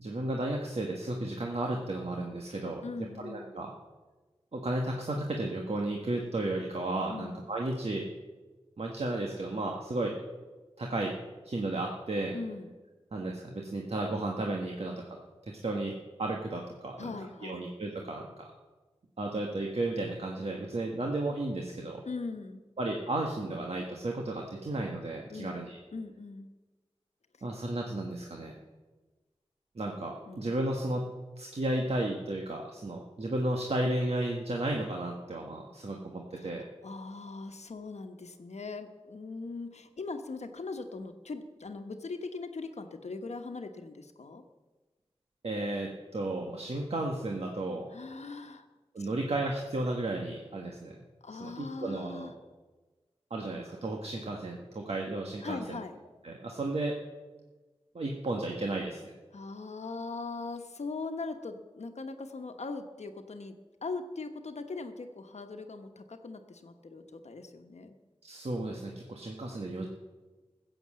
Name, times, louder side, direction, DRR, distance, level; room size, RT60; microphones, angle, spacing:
voice 1, 0.0-2.8 3.2-3.7 4.5-8.1 8.8-10.2 10.8-11.1 11.4-12.3 13.1-14.9 15.4-15.9 16.2-17.1 17.4-18.4 19.2-22.0 22.8-25.8 27.4-28.5 29.7-31.1 31.4-36.7 45.4-47.9 48.9-51.0 51.3-52.3 53.3-55.8 56.2-56.9 57.9-59.1 68.2-69.9, right 2 dB, 65° right, 0 dB, 1.5 m, -33 dB
voice 2, 2.8-3.5 7.1-7.4 12.3-12.7 17.0-17.6 22.1-22.6 25.3-25.6 25.9-26.5 30.3-30.5 36.3-36.5 36.8-44.4 47.9-48.7 49.0-49.1 51.2-52.3 55.4-55.9 59.3-67.9, left 3 dB, 90° left, 6 dB, 1.1 m, -40 dB
15.0 x 8.0 x 7.6 m, 1.3 s
wide cardioid pair, 60°, 11 cm